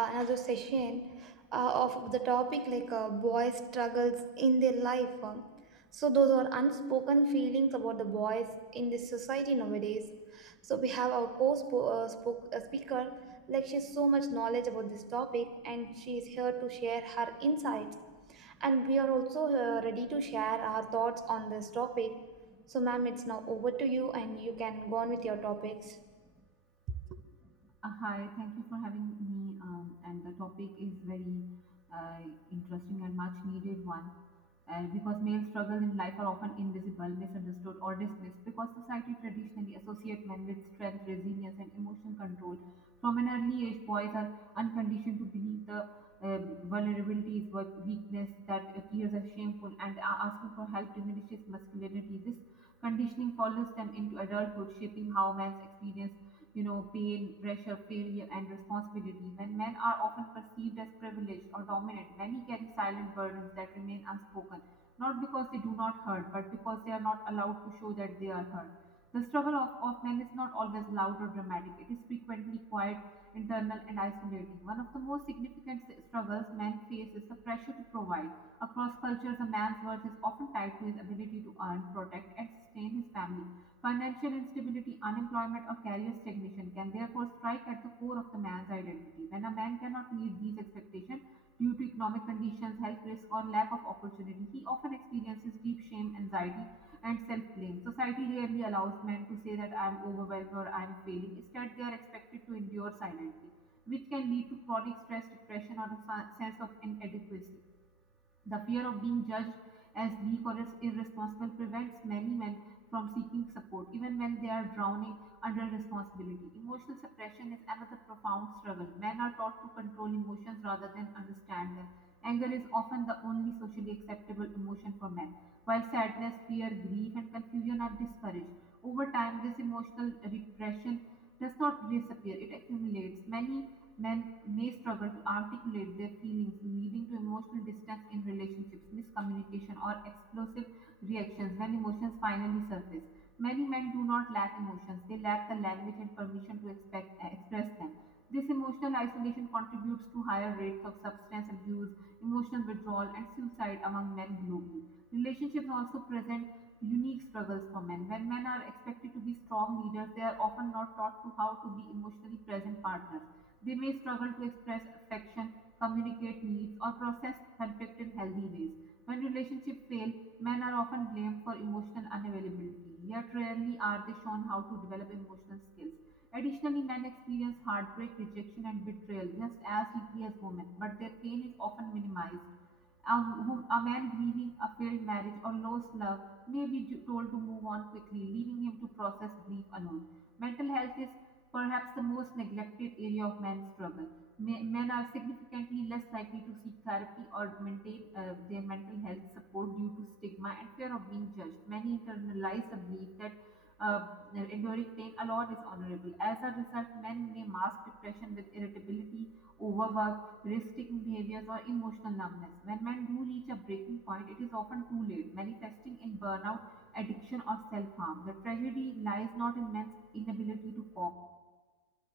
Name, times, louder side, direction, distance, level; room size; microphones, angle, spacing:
voice 1, 0.0-5.5 5.9-10.1 10.4-13.2 13.5-17.9 18.3-22.1 22.7-26.0, right 5 dB, 30° right, 1.2 m, -32 dB
voice 2, 27.8-31.5 31.9-34.1 34.7-42.6 43.0-56.1 56.5-64.6 65.0-68.7 69.1-73.0 73.3-78.3 78.6-83.5 83.8-91.2 91.6-103.5 103.9-107.6 108.5-121.9 122.2-125.3 125.7-128.5 128.8-131.1 131.4-133.7 134.0-143.0 143.4-147.9 148.3-154.8 155.1-156.5 156.8-163.2 163.6-165.5 165.8-168.7 169.1-175.9 176.3-182.4 183.0-190.0 190.4-191.1 191.5-194.1 194.4-216.6 216.9-221.1, right 3 dB, 10° right, 1.0 m, -38 dB
26.0 x 12.5 x 3.2 m
figure-of-eight pair, 90°, 0 cm